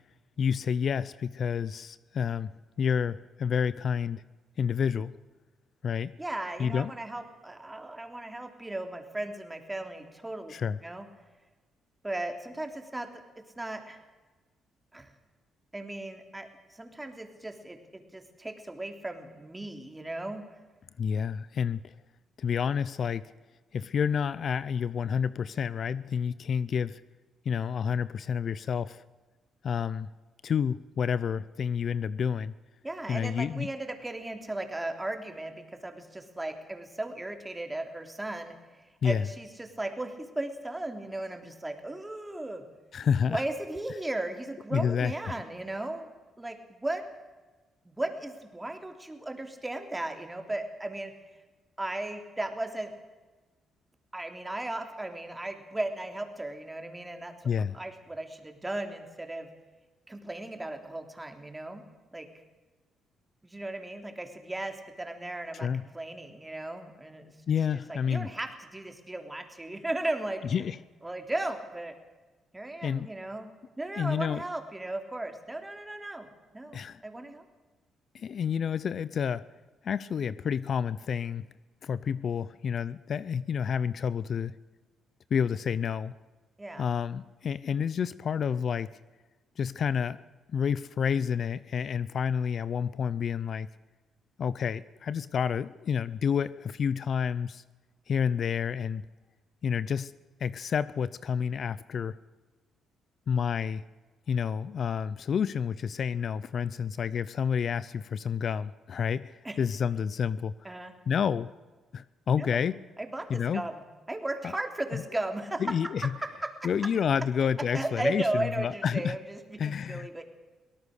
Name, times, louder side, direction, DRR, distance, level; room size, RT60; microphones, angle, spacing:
voice 1, 0.4-2.5 2.8-4.2 4.6-5.1 5.8-6.1 6.6-6.9 10.5-10.8 21.0-21.9 22.4-23.3 23.7-27.0 27.5-29.0 29.6-30.1 30.4-32.5 33.1-33.7 39.0-39.3 42.9-43.4 44.7-45.4 57.4-57.8 65.5-65.8 67.5-68.3 70.5-70.8 72.8-73.1 73.9-74.4 76.7-77.0 78.1-79.4 79.8-81.5 81.8-84.5 85.3-86.1 86.8-88.9 89.6-90.2 90.5-93.7 94.4-97.6 98.1-99.0 99.6-100.1 100.4-102.2 103.3-103.8 104.3-110.5 111.1-111.5 111.9-112.8 113.3-113.6 114.9-115.0 115.6-116.1 116.6-119.2 119.6-120.2, left 7 dB, 55° left, 17 dB, 0.6 m, -29 dB
voice 2, 6.2-10.5 10.8-11.1 12.0-13.2 13.6-14.0 14.9-15.1 15.7-20.4 32.8-38.6 39.0-42.6 43.3-46.1 46.4-47.0 47.8-51.1 51.8-52.9 54.1-57.3 57.7-59.5 60.1-61.8 62.1-62.3 63.4-67.3 67.9-70.4 71.0-72.0 72.5-73.5 73.8-77.4 86.6-86.9 109.4-109.6 110.6-110.9 112.4-112.6 113.0-113.8 114.1-115.6 116.0-116.5 117.7-120.2, right 2 dB, 15° right, 5 dB, 3.1 m, -36 dB
23.5 x 18.0 x 6.6 m, 1.3 s
cardioid pair, 90°, 0 cm